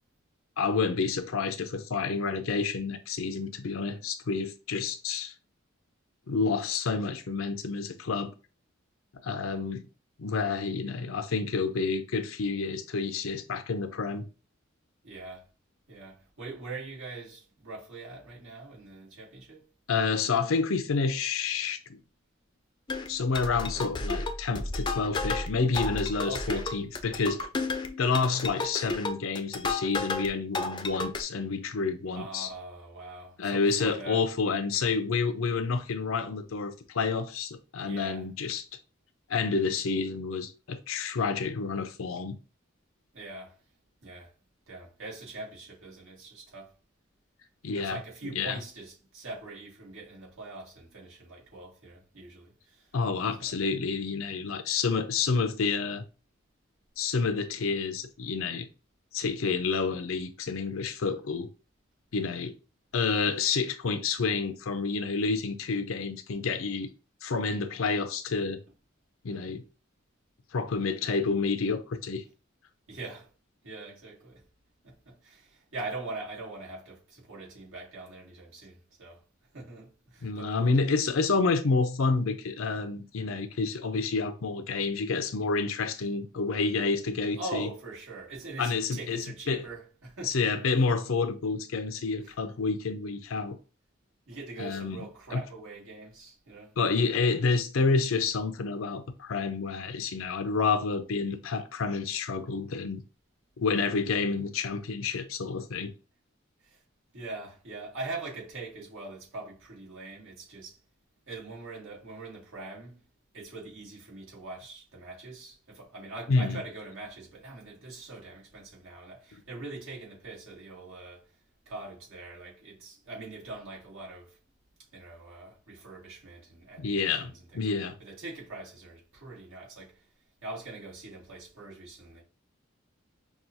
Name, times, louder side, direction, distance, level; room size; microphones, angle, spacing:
voice 1, 0.6-5.3 6.3-8.3 9.2-9.8 10.2-14.3 19.9-21.8 23.1-27.5 28.0-32.5 33.4-38.6 39.3-42.4 47.6-48.0 48.4-48.6 52.9-56.1 57.0-58.7 59.1-61.5 62.1-62.5 62.9-66.9 67.2-68.6 69.2-69.6 70.5-72.2 80.2-87.7 88.6-89.6 90.2-93.6 94.6-95.0 95.3-95.4 96.8-103.0 103.6-105.9 116.3-116.6 126.8-127.9, left 4 dB, 85° left, 0.6 m, -29 dB
voice 2, 15.0-15.5 15.9-19.6 26.2-26.7 32.1-34.2 37.8-38.2 43.1-43.6 44.0-44.3 44.7-46.7 47.7-52.9 53.4-53.5 72.9-73.3 73.6-74.4 74.8-79.2 79.5-80.8 87.4-90.4 92.2-92.3 94.3-97.1 106.6-106.8 107.1-110.8 111.3-113.0 113.3-121.3 121.6-124.4 124.9-127.6 128.0-130.0 130.4-132.2, right 2 dB, 75° right, 1.7 m, -42 dB
sound 1, 22.9-30.3 30.5-31.2, left 3 dB, 20° left, 0.4 m, -32 dB
5.8 x 2.3 x 2.7 m
head